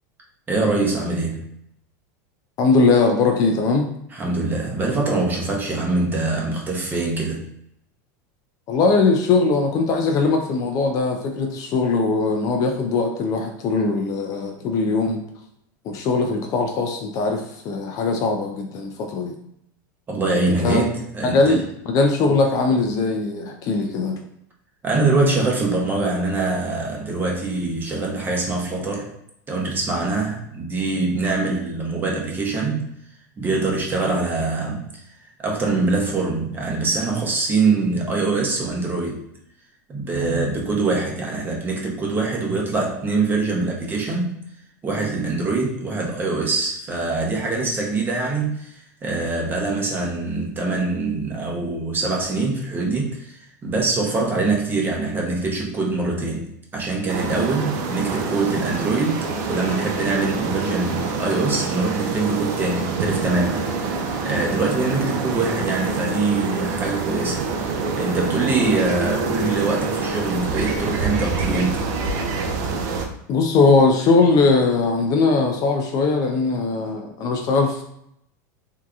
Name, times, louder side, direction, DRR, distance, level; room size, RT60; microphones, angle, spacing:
voice 1, 0.5-1.4 4.1-7.4 20.1-21.6 24.8-29.1 29.5-32.9 33.4-35.0 35.4-39.2 39.9-44.3 44.8-56.5 56.7-71.8, right 3 dB, 20° right, -1 dB, 0.7 m, -24 dB
voice 2, 2.6-3.9 8.7-15.2 15.9-19.3 20.6-20.8 21.2-21.6 21.9-24.2 73.3-77.8, left 3 dB, 35° left, 3 dB, 0.4 m, -20 dB
sound 1, 57.1-73.1, right 4 dB, 60° right, 0.5 m, -26 dB
3.6 x 2.7 x 2.3 m, 0.74 s
supercardioid pair, 135°, 10 cm